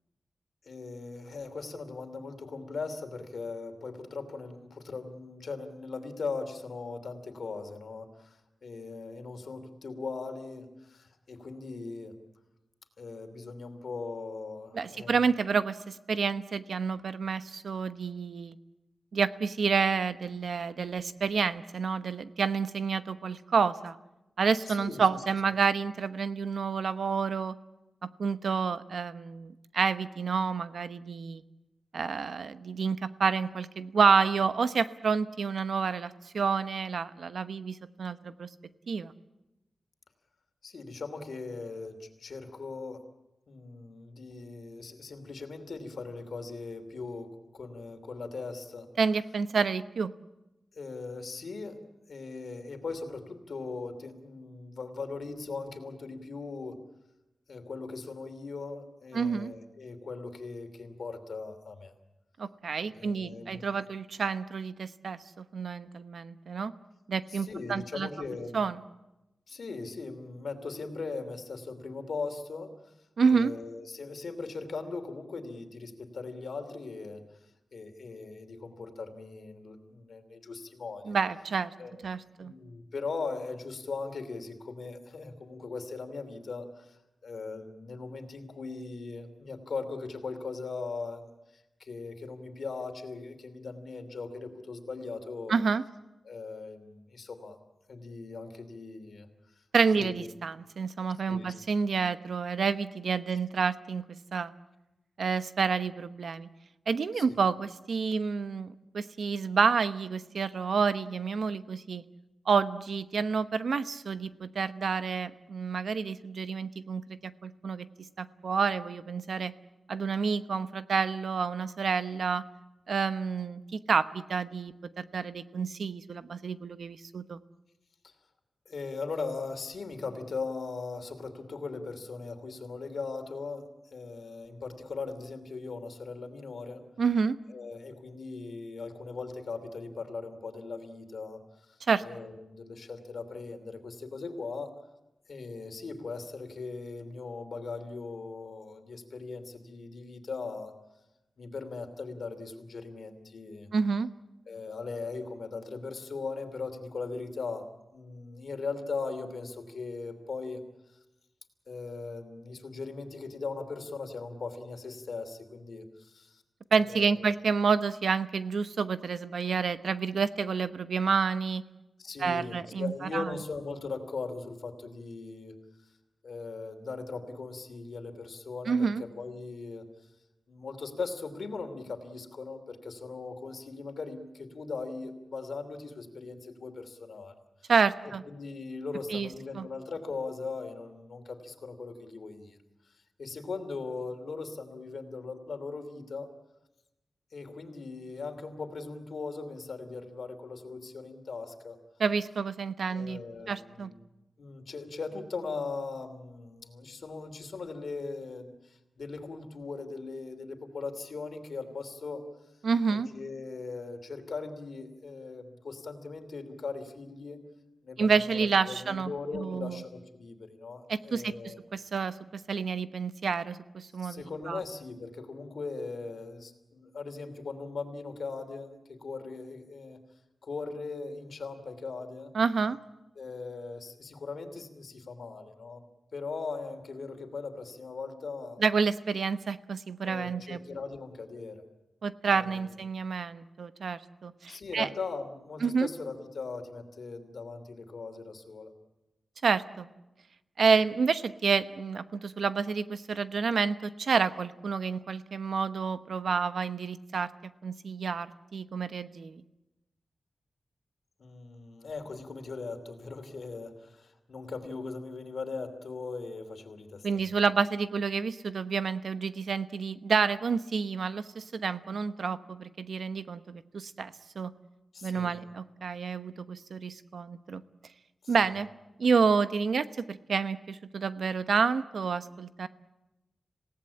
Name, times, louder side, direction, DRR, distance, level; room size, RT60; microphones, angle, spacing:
voice 1, 0.6-12.2 13.0-15.2 24.7-25.1 40.6-43.1 43.5-48.9 50.7-51.8 52.1-56.8 57.5-61.9 62.9-63.7 67.3-68.7 69.5-72.7 73.3-77.2 77.7-81.1 81.8-82.0 82.4-95.5 96.2-97.6 97.9-99.3 99.6-99.7 100.0-100.3 101.3-101.6 103.3-103.4 107.1-107.3 128.0-128.1 128.7-136.8 137.5-141.4 141.7-144.8 145.3-150.7 151.4-153.7 154.5-157.7 157.9-160.6 161.7-166.4 166.9-167.3 172.0-175.6 176.2-179.9 180.5-187.3 187.6-187.7 188.0-192.6 192.9-196.3 197.3-201.8 202.9-204.0 204.4-212.2 212.9-217.4 217.8-221.6 224.0-230.0 230.4-232.3 233.2-235.8 236.1-238.6 240.0-241.6 242.3-242.7 244.5-248.7 261.2-267.3 274.9-275.4 278.2-278.5, left 4 dB, 75° left, 6 dB, 2.9 m, -39 dB
voice 2, 14.7-18.6 19.1-24.0 24.4-27.5 28.0-31.4 31.9-38.5 38.9-39.1 49.0-50.1 59.1-59.5 62.4-66.7 67.1-68.1 68.5-68.8 73.2-73.5 81.1-81.7 82.0-82.5 95.5-95.8 99.7-104.1 104.3-104.5 105.2-106.5 106.9-112.0 112.5-117.9 118.2-119.5 119.9-122.4 122.9-127.4 137.0-137.4 141.9-142.0 153.7-154.1 166.7-171.6 172.2-173.4 178.7-179.0 187.7-188.2 189.1-189.3 189.5-189.7 202.0-203.9 212.6-213.1 218.0-219.8 220.9-224.6 232.3-232.8 238.6-240.6 242.0-244.9 245.6-245.9 249.4-249.9 250.6-257.3 257.6-258.3 258.5-259.4 267.0-274.5 275.0-277.6 278.3-278.7 279.0-282.7, right 5 dB, 80° right, 12 dB, 0.9 m, -29 dB
27.0 x 17.5 x 8.6 m, 1.0 s
wide cardioid pair, 95°, 0 cm